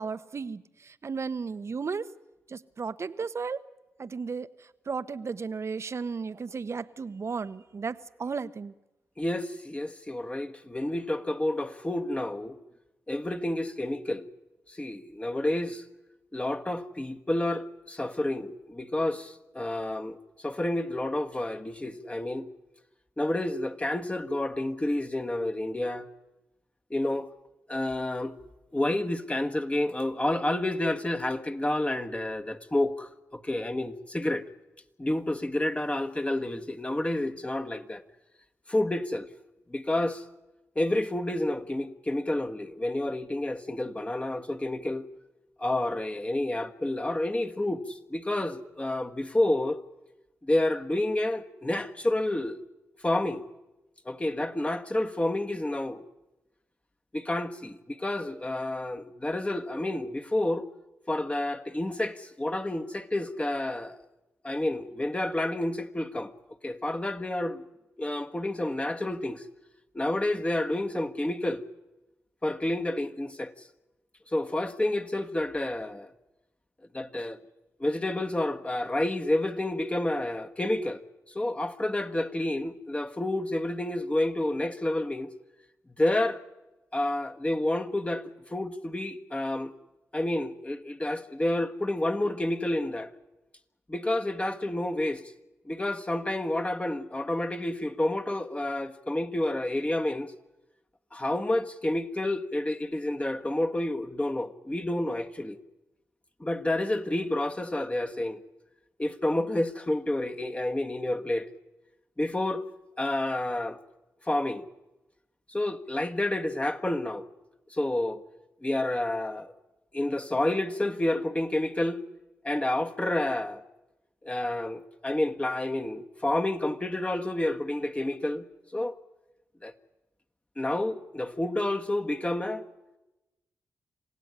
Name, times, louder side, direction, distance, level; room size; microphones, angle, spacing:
voice 1, 0.0-2.1 2.5-3.6 4.0-8.7, right 5 dB, 55° right, 1.0 m, -34 dB
voice 2, 9.2-12.6 13.1-14.2 14.7-15.8 16.3-22.5 23.2-26.1 26.9-27.3 27.7-28.3 28.7-34.4 35.0-38.0 38.7-39.3 39.7-40.2 40.7-45.0 45.6-49.8 50.4-52.6 53.0-53.4 54.0-56.0 57.1-60.7 61.1-64.0 64.4-66.3 66.6-67.6 68.0-69.4 69.9-71.6 72.4-73.5 74.3-76.1 76.9-77.4 77.8-81.0 81.3-85.3 86.0-86.4 86.9-89.7 90.1-93.1 93.9-95.2 95.6-100.3 101.1-105.6 106.4-108.4 109.0-111.5 112.2-112.7 113.0-113.8 114.3-114.7 115.5-117.3 117.7-118.2 118.6-119.5 119.9-122.0 122.4-123.6 124.2-128.4 128.7-129.0 129.6-129.7 130.6-132.7, left 1 dB, 20° left, 1.6 m, -29 dB
27.0 x 16.5 x 9.7 m
supercardioid pair, 45°, 6 cm